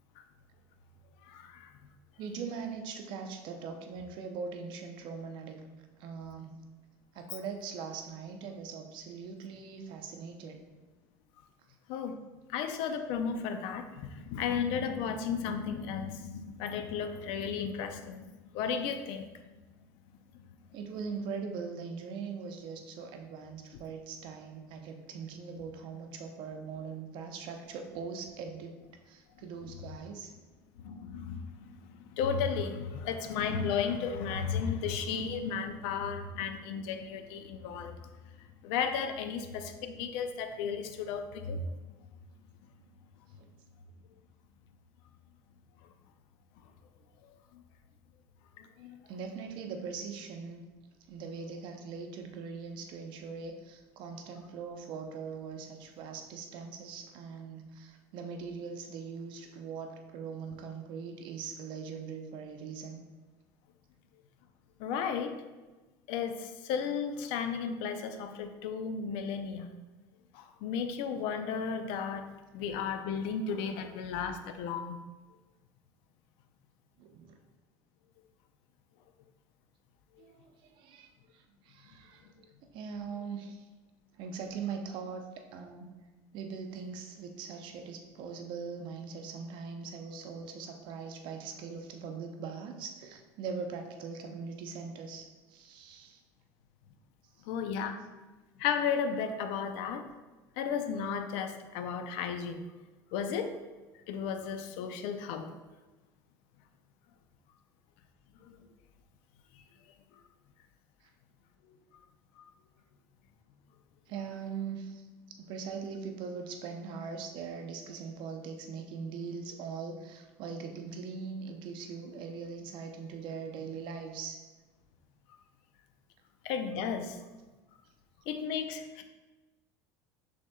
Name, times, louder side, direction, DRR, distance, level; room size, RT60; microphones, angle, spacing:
voice 1, 1.2-1.7 11.9-12.2 12.5-18.2 18.5-19.3 30.8-31.5 31.9-38.0 38.6-41.6 48.6-49.0 64.8-65.3 66.1-69.7 70.3-72.3 72.5-75.0 97.5-98.0 98.6-100.1 100.6-102.6 103.1-103.6 104.1-105.5 108.4-108.6 126.4-127.2 128.3-129.0, left 6 dB, 70° left, 8 dB, 0.5 m, -34 dB
voice 2, 2.2-5.6 6.0-6.5 7.1-10.6 20.7-28.8 29.1-30.3 49.1-50.6 51.1-63.0 77.0-77.4 80.2-82.3 82.7-83.6 84.2-85.2 85.5-85.9 86.3-96.2 114.1-115.1 115.4-124.4, right 5 dB, 60° right, 4 dB, 0.7 m, -41 dB
6.1 x 3.5 x 2.3 m, 1.2 s
supercardioid pair, 100°, 9 cm